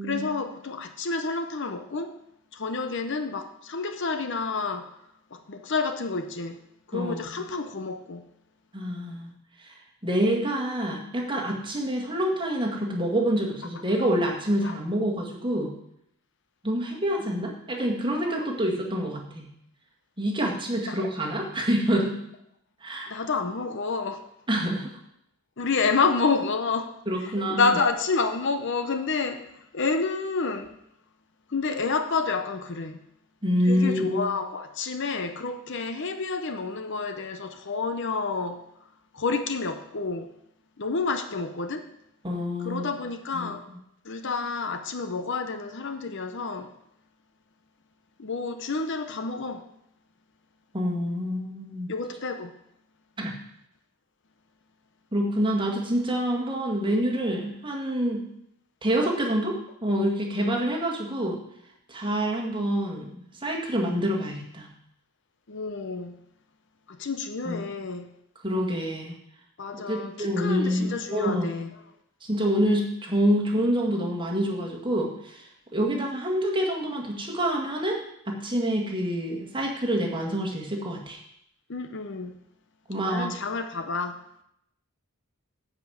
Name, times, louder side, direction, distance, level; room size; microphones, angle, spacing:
voice 1, 0.0-2.2 2.5-5.0 5.3-6.6 6.9-8.3 14.6-14.7 20.9-21.1 23.1-24.3 25.6-27.0 27.2-30.8 31.5-33.0 33.7-38.7 39.1-40.3 40.8-41.9 42.6-43.7 44.0-46.7 48.2-49.7 51.9-52.5 65.5-66.2 66.9-68.1 69.6-71.7 81.7-82.4 83.1-84.2, left 4 dB, 55° left, 0.7 m, -29 dB
voice 2, 8.7-9.3 9.6-15.7 16.6-19.5 20.2-22.2 22.8-23.1 24.5-25.0 27.1-27.8 33.4-34.2 42.2-42.9 43.3-43.5 50.7-51.9 53.2-53.3 55.1-58.3 58.8-59.6 59.8-61.4 61.9-64.7 67.5-67.6 68.4-69.1 69.7-71.5 72.2-78.0 78.3-81.2 82.9-83.3, equal, 20° right, 1.9 m, -27 dB
10.5 x 5.2 x 7.7 m
head